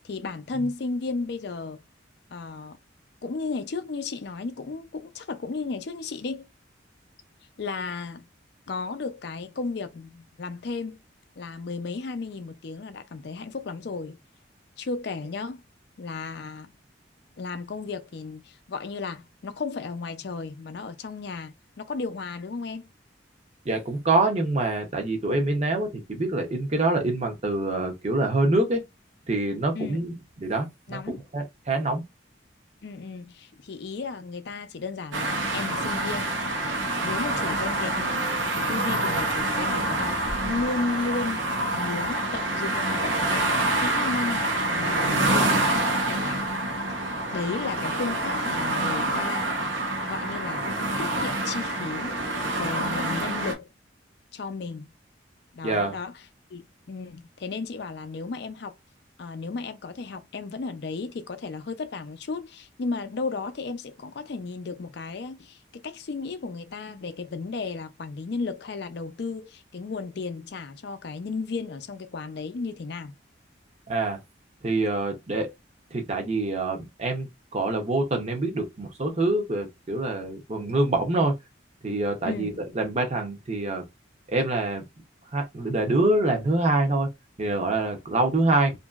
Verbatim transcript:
thì bản thân sinh viên bây giờ uh, cũng như ngày trước như chị nói, cũng cũng chắc là cũng như ngày trước như chị đi, là có được cái công việc làm thêm là mười mấy hai mươi nghìn một tiếng là đã cảm thấy hạnh phúc lắm rồi. Chưa kể nhá, là làm công việc thì gọi như là nó không phải ở ngoài trời mà nó ở trong nhà, nó có điều hòa đúng không em? Dạ cũng có, nhưng mà tại vì tụi em in áo thì chỉ biết là in cái đó là in bằng từ uh, kiểu là hơi nước ấy, thì nó Ừ, cũng thì đó nó nóng. cũng khá, khá nóng. Ừ, ừ. Thì ý là người ta chỉ đơn giản là em là sinh viên, nếu mà chủ công việc tư duy của người chủ doanh nghiệp người ta luôn luôn muốn tận dụng mọi kỹ năng và năng lực. Đấy là cái phương pháp mà người ta gọi như là tiết kiệm chi phí về nguồn nhân lực cho mình. Đó Dạ. đó thì, ừ. Thế nên chị bảo là nếu mà em học à, nếu mà em có thể học em vẫn ở đấy thì có thể là hơi vất vả một chút, nhưng mà đâu đó thì em sẽ có có thể nhìn được một cái cái cách suy nghĩ của người ta về cái vấn đề là quản lý nhân lực hay là đầu tư cái nguồn tiền trả cho cái nhân viên ở trong cái quán đấy như thế nào. À thì ờ, để thì tại vì ờ, em gọi là vô tình em biết được một số thứ về kiểu là phần lương bổng thôi. Thì ờ, tại vì Ừ, làm ba thằng thì ờ, em là hai- là đứa làm thứ hai thôi, thì gọi là lâu thứ hai.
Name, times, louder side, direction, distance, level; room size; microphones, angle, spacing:
voice 1, 0.0-1.8 2.3-2.8 3.2-6.5 7.6-8.3 8.7-11.0 11.4-14.2 14.8-15.6 16.0-16.7 17.4-22.9 29.7-30.0 30.9-31.2 32.8-36.3 37.0-38.3 38.5-40.2 40.4-46.5 47.0-49.5 50.0-50.7 51.0-52.2 52.6-53.7 54.3-54.9 55.5-56.2 56.5-58.8 59.2-73.1 82.2-82.6, left 4 dB, 60° left, 0.4 m, -34 dB
voice 2, 23.6-28.8 29.3-31.0 31.3-32.0 55.6-56.0 73.9-74.2 74.6-75.5 75.9-81.3 81.8-83.8 84.3-84.8 85.3-87.1 87.4-88.7, right 2 dB, 35° right, 0.7 m, -25 dB
sound 1, 35.1-53.5, right 2 dB, 80° right, 0.8 m, -27 dB
2.9 x 2.6 x 2.3 m
head